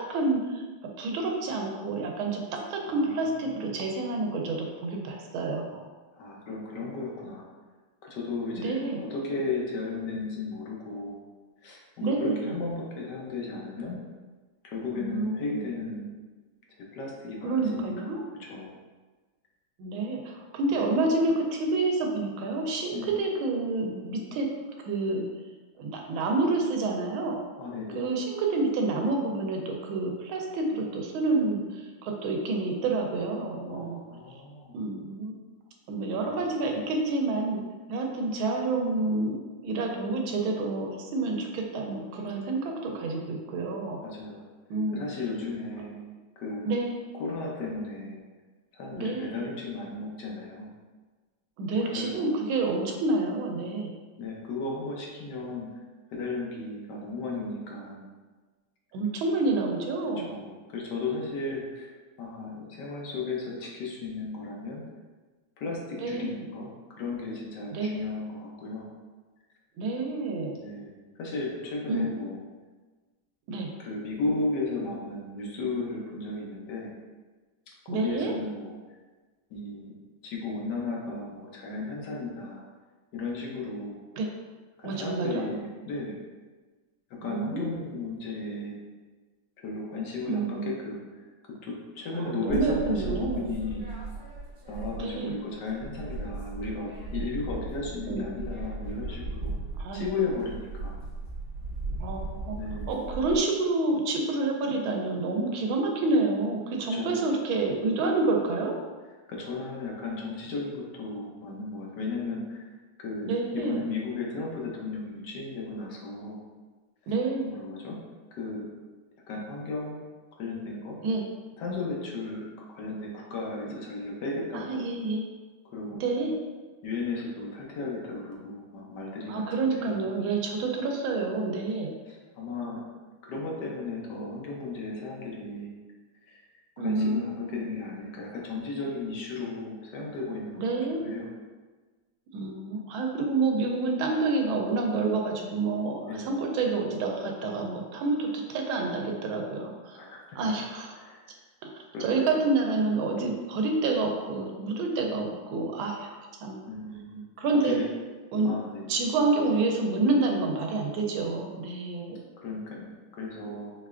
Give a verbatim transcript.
약간 아 부드럽지 않고 약간 좀 딱딱한 플라스틱으로 재생하는 걸 저도 보길 봤어요. 아 그런 그런 거였구나. 그 저도 이제 네. 어떻게 재활용되는지는 모르고 뭔가 그렇게 한 네네. 번밖에 사용되지 않으면 결국에는 음. 폐기되는 이제 플라스틱이 많지. 그러니까요. 그쵸. 네. 근데 얼마 전에 그 티비에서 보니까요. 네. 싱크대 그 밑에 그 나 나무를 쓰잖아요. 아 네네. 그 싱크대 밑에 나무 부분을 또 그 플라스틱으로 또 쓰는 것도 있기는 있더라고요. 뭐 어. 음 뭐 여러 가지가 있겠지만 여하튼 '재활용이라도 제대로 했으면 좋겠다.' 뭐 그런 생각도 가지고 있고요. 맞아요. 그 음. 사실 요즘에 그 네. 코로나 때문에 사람들이 네. 배달 음식 많이 먹잖아요. 네. 지금 그래서 그게 엄청나요. 네. 네 그거 한 번 시키면 배달 용기가 너무 많이 오니까 엄청 많이 나오죠? 그쵸. 그래서 저도 사실 아 생활 속에서 지킬 수 있는 거라면 플라스틱 네. 줄이는 거 그런 게 진짜 네. 중요한 것 같고요. 네. 네. 사실 최근에 음 뭐 네. 그 미국에서 나오는 뉴스를 본 적이 있는데 네. 거기에서는 뭐 이 "지구 온난화가 뭐 자연 현상이다." 이런 식으로 네. 약간 어 정말요? 사람들이 네. 약간 음. 환경 문제에 별로 관심을 안 음. 갖게끔 그 또 최근에 노벨상 타신 너무했군요. 분이 나와 가지고 네. "이거 자연현상이다. 우리가 인류가 어떻게 할 수 있는 게 음. 아니다." 뭐 이런 식으로 치부해 아이고. 버리니까 어. 네. 어 그런 식으로 치부를 해 버리다니요. 너무 기가 막히네요. 그게 정부에서 그쵸. 그렇게 의도하는 걸까요? 그러니까 저는 약간 정치적인 것도 맞는 것 같아요. 왜냐면 그 이번에 네. 미국의 트럼프 대통령이 취임되고 나서 네. 뭐라 그러죠? 그 약간 환경 관련된 거 예. 탄소 배출 그 관련된 국가에서 자기가 아 빼겠다고 예예. 그러고 뭐 네. 유엔에서도 탈퇴하겠다 그러고 막 말들이 아 많던데 그러니깐요. 예 저도 들었어요. 네. 아마 그런 것 때문에 더 환경 문제에 사람들이 관심을 안 음. 갖게 된 게 아닐까. 약간 정치적인 이슈로 사용되고 있는 것 네. 같기도 해요. 음. 아 그리고 뭐 미국은 땅덩이가 워낙 넓어 가지고 뭐 네. 산골짜기 어디다가 갖다가 뭐 파묻어도 태도 안 나겠더라고요. 아이고 참. 저희 그러니까요. 같은 나라는 어디 버릴 데가 없고 묻을 데가 없고 아휴 참. 음. 그런데 어떻게 온 아 네. 지구 환경을 위해서 묻는다는 건 말이 안 되죠. 네. 그러니깐요. 그래서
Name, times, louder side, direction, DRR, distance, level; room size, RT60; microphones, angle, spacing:
voice 1, 0.1-0.6 1.0-2.4 2.7-5.8 8.5-9.0 12.0-12.5 14.9-15.6 17.4-18.2 19.8-24.5 24.9-25.2 25.8-27.4 27.9-34.0 34.7-35.4 35.9-37.6 37.9-39.4 39.6-44.0 44.7-45.0 46.6-46.9 48.9-49.3 51.6-53.9 58.9-60.3 66.0-66.3 67.7-68.0 69.8-70.6 71.9-72.1 73.5-73.7 77.9-78.3 84.1-84.3 84.8-85.4 87.2-87.6 90.2-90.7 92.1-93.5 95.0-95.3 98.1-98.3 99.8-100.0 102.0-102.5 102.9-108.7 113.2-113.8 117.1-117.6 121.0-121.2 124.5-125.2 126.0-126.3 129.3-131.9 136.8-137.6 140.6-141.0 142.3-150.0 150.3-150.9 152.0-156.6 157.4-157.8 158.3-158.5 158.9-162.2, right 3 dB, 90° right, 1 dB, 1.5 m, -28 dB
voice 2, 2.8-3.2 3.5-3.9 6.1-7.5 8.0-11.2 11.6-14.0 14.6-16.1 16.9-18.8 20.7-20.9 22.9-23.1 27.6-28.0 33.7-34.8 36.2-36.8 44.0-44.5 44.9-46.0 46.4-46.7 47.1-48.2 48.7-50.7 51.8-52.5 54.2-55.7 56.1-58.1 60.3-61.9 62.2-64.8 65.6-68.9 70.5-72.4 73.8-76.9 77.8-78.8 79.5-79.9 80.2-82.6 83.1-84.0 84.8-86.2 87.1-88.8 89.6-91.1 91.6-93.9 94.7-99.5 99.9-101.0 102.6-102.9 106.9-107.2 109.3-112.7 113.0-116.4 117.0-117.1 117.4-118.0 118.3-118.7 119.3-120.0 120.4-121.0 121.6-124.9 125.7-126.2 126.8-129.9 132.1-132.8 133.2-135.7 136.2-136.4 136.8-140.6 141.0-141.3 146.1-146.4 149.9-150.4 151.0-151.2 151.9-152.5 156.7-157.2 157.7-157.9 158.4-158.9 162.4-163.7, left 3 dB, 65° left, -2 dB, 1.3 m, -35 dB
sound 1, 92.5-95.3 95.6-103.4, right 3 dB, 40° right, 1.3 m, -37 dB
5.0 x 3.2 x 2.4 m, 1.3 s
omnidirectional pair, 2.2 m